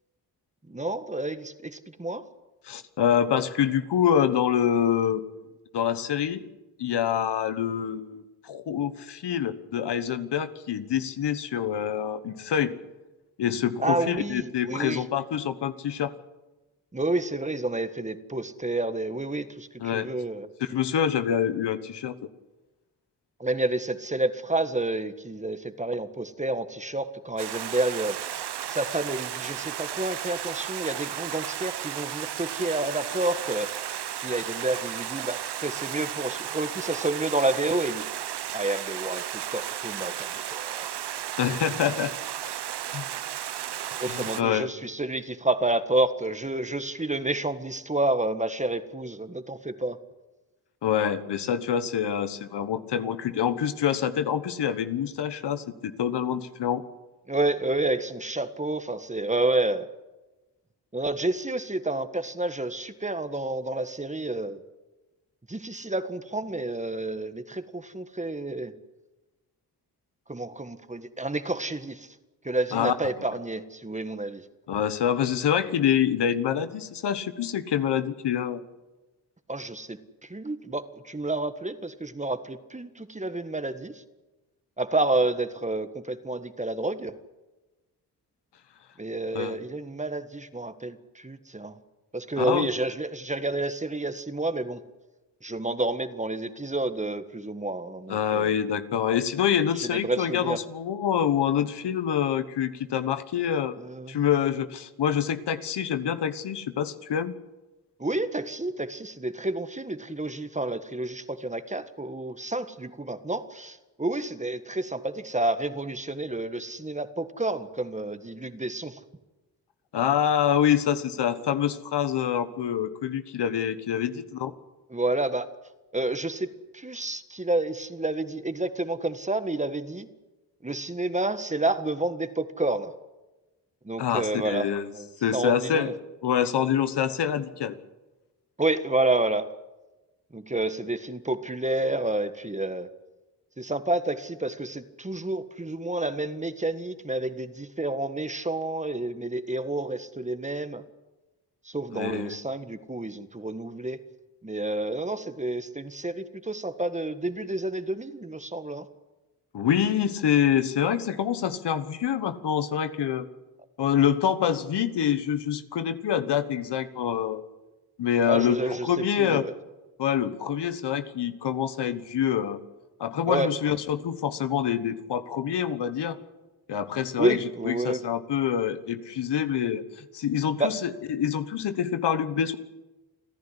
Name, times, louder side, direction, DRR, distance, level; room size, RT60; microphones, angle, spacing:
voice 1, 0.7-2.3 13.8-15.0 16.9-20.5 23.4-33.7 34.2-38.0 38.5-40.9 44.0-50.0 57.3-59.9 60.9-64.6 65.5-68.7 70.3-72.1 72.4-74.4 79.5-84.0 84.8-87.1 89.0-91.8 92.1-94.8 95.4-98.5 99.8-100.6 103.8-104.2 108.0-119.0 124.9-125.5 125.9-130.1 130.6-132.9 133.8-135.9 138.6-139.5 140.3-142.9 143.6-150.8 151.6-154.0 154.4-158.9 168.3-169.5 173.3-173.5 177.2-178.0 180.6-180.7, right 2 dB, 20° right, 10 dB, 1.6 m, -29 dB
voice 2, 2.6-5.2 5.7-6.4 6.8-12.7 13.4-16.1 19.8-20.1 20.6-22.2 41.4-42.1 42.9-43.1 44.1-44.7 50.8-56.8 72.7-72.9 74.7-78.6 89.3-89.5 92.4-92.7 98.1-103.8 104.1-107.3 119.9-124.5 134.0-134.9 135.2-135.9 136.2-137.7 151.9-152.4 159.5-163.2 163.8-167.4 168.0-169.5 170.0-172.6 173.0-176.2 176.7-177.4 177.6-182.6, left 9 dB, 85° left, 12 dB, 1.3 m, -26 dB
Stream, 27.4-44.4, right 11 dB, 80° right, 0.9 m, -34 dB
29.5 x 11.0 x 10.0 m, 1.1 s
cardioid pair, 65°, 40 cm